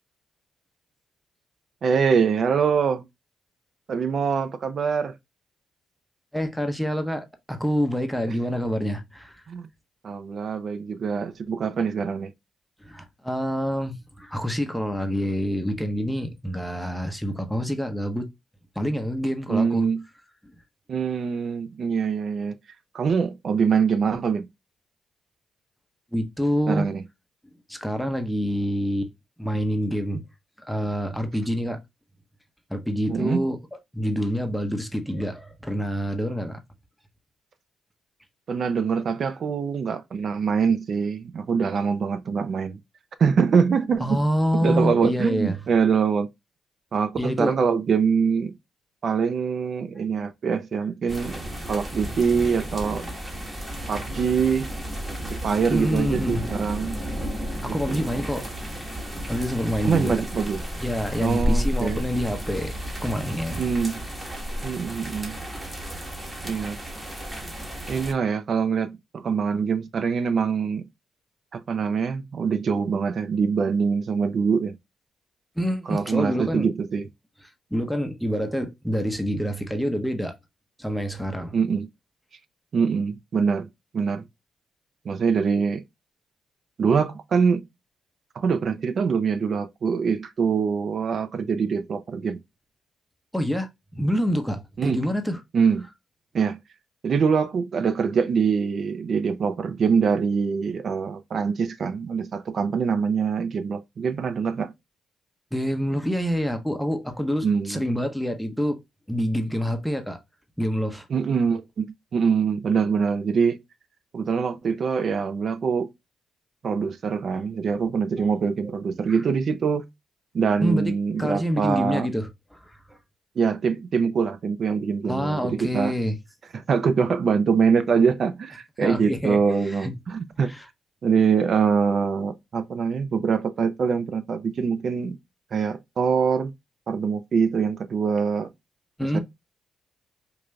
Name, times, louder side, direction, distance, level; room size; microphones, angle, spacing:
voice 1, 1.8-3.1 3.9-5.2 9.5-9.7 10.0-12.3 19.5-20.0 20.9-22.6 22.9-24.5 26.7-27.0 33.1-33.5 38.5-42.8 43.2-44.2 44.5-46.3 46.9-48.6 49.0-53.0 53.9-54.7 55.3-57.0 57.6-58.3 59.8-60.6 61.2-62.0 63.6-64.0 64.6-65.4 66.4-66.8 67.9-70.9 71.5-74.8 75.9-77.1 81.5-81.9 82.7-83.7 83.9-84.2 85.1-85.8 86.8-87.7 88.4-92.4 94.8-95.0 95.5-95.9 96.3-96.6 97.0-104.7 107.4-107.8 111.1-113.6 114.1-115.9 116.6-119.9 120.3-122.1 123.4-125.9 126.5-130.5 131.0-135.2 135.5-136.5 136.9-138.5 139.1-139.2, right 6 dB, 55° right, 0.5 m, -24 dB
voice 2, 6.3-9.4 12.8-18.3 18.8-19.9 20.4-20.5 26.1-26.9 27.7-29.1 29.4-30.2 30.7-31.8 32.7-33.6 33.9-36.6 44.0-45.6 47.2-47.6 50.2-50.3 51.6-51.7 55.7-56.4 57.6-58.5 59.3-60.2 60.8-63.7 75.6-76.7 77.7-80.4 80.8-81.5 93.3-95.4 105.5-108.8 109.1-110.2 110.6-111.1 117.3-117.4 117.8-117.9 118.2-118.3 118.6-118.7 119.1-119.2 120.6-120.9 121.2-123.0 125.0-126.2 128.8-129.9 130.5-130.6 139.0-139.2, equal, ahead, 0.7 m, -27 dB
sound 1, 51.1-68.1, equal, 15° right, 1.3 m, -32 dB
4.7 x 2.6 x 2.2 m
cardioid pair, 95°, 0 cm